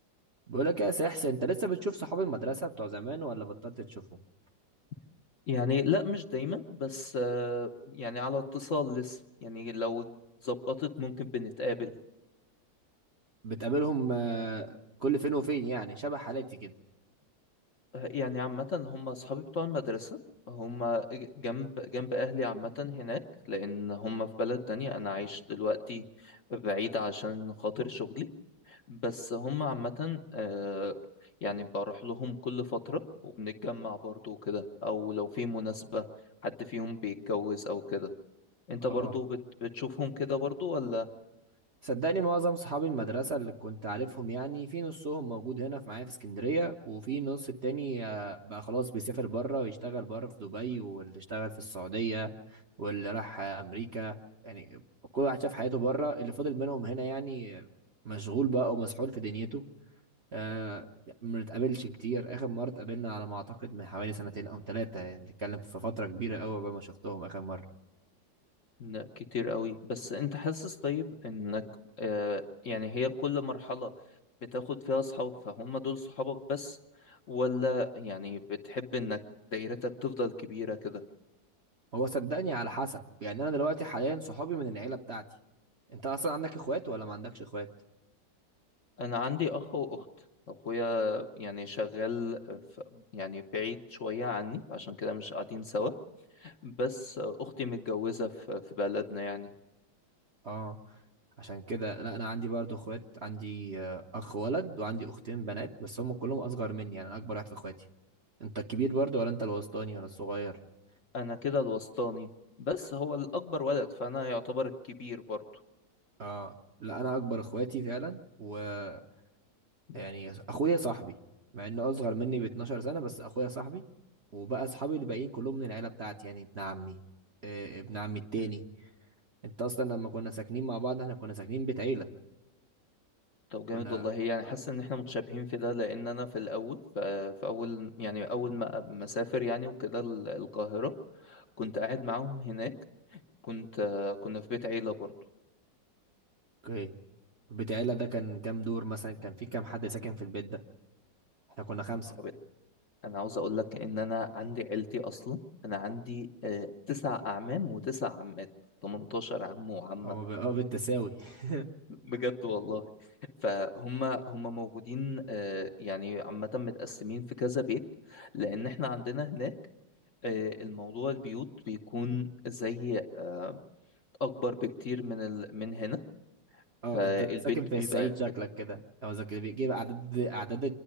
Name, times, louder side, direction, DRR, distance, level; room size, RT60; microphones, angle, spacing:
voice 1, 0.5-4.2 13.4-16.7 38.9-39.1 41.8-54.2 54.4-54.8 55.1-57.7 58.0-59.6 60.3-60.9 61.2-67.6 81.9-85.2 85.9-87.7 100.4-100.8 101.4-107.7 108.4-110.5 116.2-116.5 116.8-119.0 119.9-121.1 121.5-123.8 124.3-126.9 127.4-128.6 129.4-132.1 133.7-134.0 146.6-146.9 147.5-150.6 151.6-152.2 160.0-161.7 176.8-180.7, right 3 dB, 45° right, 3 dB, 1.0 m, -34 dB
voice 2, 5.5-10.1 10.4-11.9 17.9-20.2 20.5-23.2 23.5-28.3 28.7-31.0 31.4-36.0 36.4-38.1 38.7-41.1 68.8-71.6 72.0-73.9 74.5-76.8 77.0-79.2 79.5-81.0 89.0-90.1 90.5-95.9 96.4-99.5 111.1-112.3 112.6-115.4 119.9-120.0 128.4-128.5 133.5-140.9 141.2-142.7 143.1-145.1 152.1-152.3 153.0-158.5 158.8-160.2 162.1-162.9 163.4-167.8 168.1-169.5 170.2-173.6 174.2-176.0 176.9-178.1, left 3 dB, 50° left, 5 dB, 1.1 m, -34 dB
26.5 x 11.0 x 9.8 m, 1.0 s
omnidirectional pair, 2.0 m